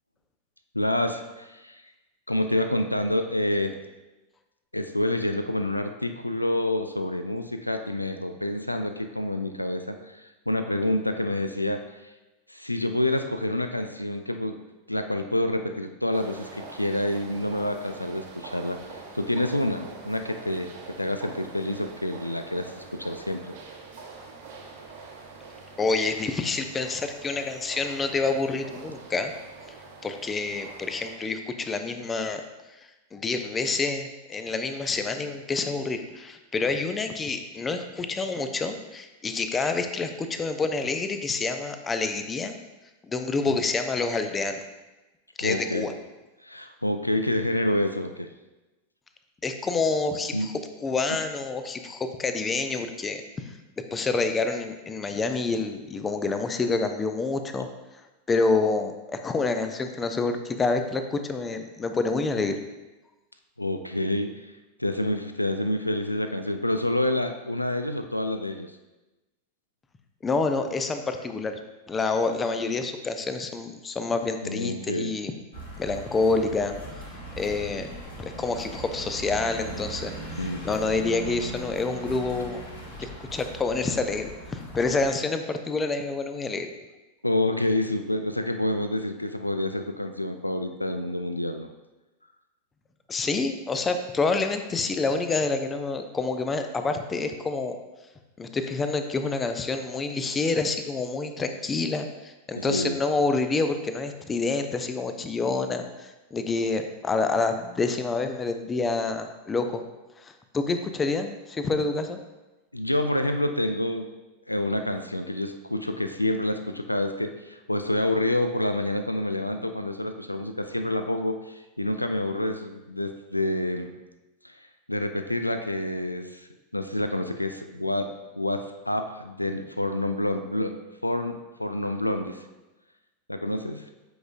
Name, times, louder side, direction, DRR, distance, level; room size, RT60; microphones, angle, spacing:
voice 1, 0.7-1.8 2.3-3.7 4.7-12.1 12.5-14.5 14.9-18.8 19.1-20.7 21.0-23.6 43.5-43.6 45.4-45.9 46.4-48.3 50.3-50.5 63.6-64.3 64.8-68.7 74.4-75.1 80.4-80.6 87.2-91.7 102.5-103.0 112.7-114.1 114.5-123.9 124.4-124.6 124.9-126.5 126.7-128.1 128.3-130.7 131.0-132.4 133.3-133.9, left 1 dB, 85° left, 7 dB, 0.3 m, -28 dB
sound 1, 16.1-31.1, right 4 dB, 55° right, 1.0 m, -44 dB
voice 2, 25.8-29.3 30.0-32.4 33.1-42.5 43.0-44.6 45.4-45.9 49.4-50.5 50.8-53.5 53.9-57.7 58.3-62.5 70.2-71.6 71.9-75.3 75.8-76.7 77.4-77.9 78.2-82.6 83.0-86.7 93.1-97.8 98.4-109.8 110.2-112.2, left 3 dB, 15° left, 7 dB, 0.5 m, -28 dB
sound 2, 75.5-85.1, right 2 dB, 70° left, 1.6 m, -39 dB
7.9 x 5.0 x 2.4 m, 1.1 s
figure-of-eight pair, 90°, 0 cm